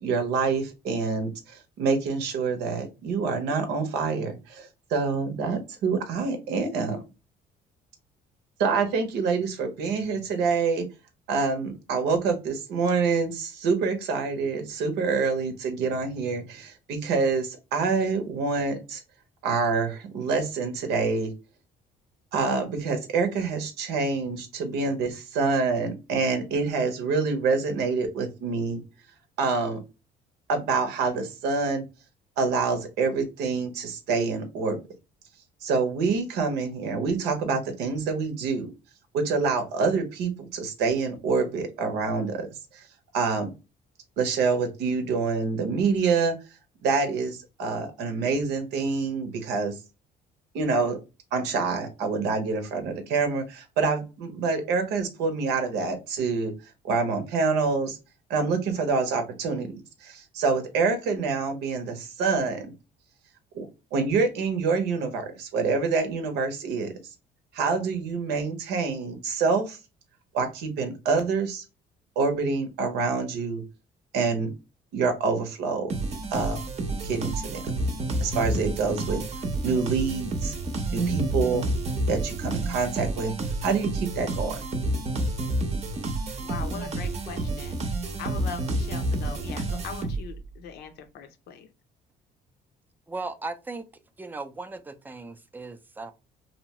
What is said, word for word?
your life and making sure that you are not on fire. So that's who I am. So I thank you ladies for being here today. Um, I woke up this morning super excited, super early to get on here because I want our lesson today uh, because Erica has changed to being this son, and it has really resonated with me um, about how the sun allows everything to stay in orbit. So we come in here, we talk about the things that we do, which allow other people to stay in orbit around us. Um, Lachelle, with you doing the media, that is uh, an amazing thing because, you know, I'm shy. I would not get in front of the camera, but I've, but Erica has pulled me out of that to where I'm on panels and I'm looking for those opportunities. So with Erica now being the sun, when you're in your universe, whatever that universe is, how do you maintain self while keeping others orbiting around you and your overflow uh, getting to them? As far as it goes with new leads, new people that you come in contact with, how do you keep that going? Wow, what a great question. I would love Michelle to go. Yeah, so I want you to answer first, please. Well, I think, you know, one of the things is uh,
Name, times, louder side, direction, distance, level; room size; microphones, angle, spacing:
voice 1, 0.0-7.0 8.6-10.9 11.3-19.0 19.4-21.3 22.3-28.8 29.4-29.8 30.5-31.8 32.4-34.8 35.6-38.7 39.1-42.5 42.7-42.8 43.1-43.5 44.2-46.4 46.8-49.7 50.5-51.0 51.3-56.5 56.8-58.0 58.3-59.7 60.0-62.7 63.5-66.9 67.5-69.8 70.3-71.6 72.2-73.6 74.1-74.5 74.9-75.9 76.3-76.6 77.0-77.6 78.2-79.2 79.6-80.5 80.9-81.6 82.1-83.3 83.6-84.6, right 4 dB, 80° right, 0.8 m, -26 dB
sound 1, 75.9-90.5, right 2 dB, 40° right, 0.7 m, -29 dB
voice 2, 86.4-87.8 88.2-91.7, left 7 dB, 70° left, 0.6 m, -40 dB
voice 3, 93.1-93.8 94.2-96.1, right 3 dB, 10° right, 0.4 m, -37 dB
2.8 x 2.2 x 2.8 m
cardioid pair, 110°, 17 cm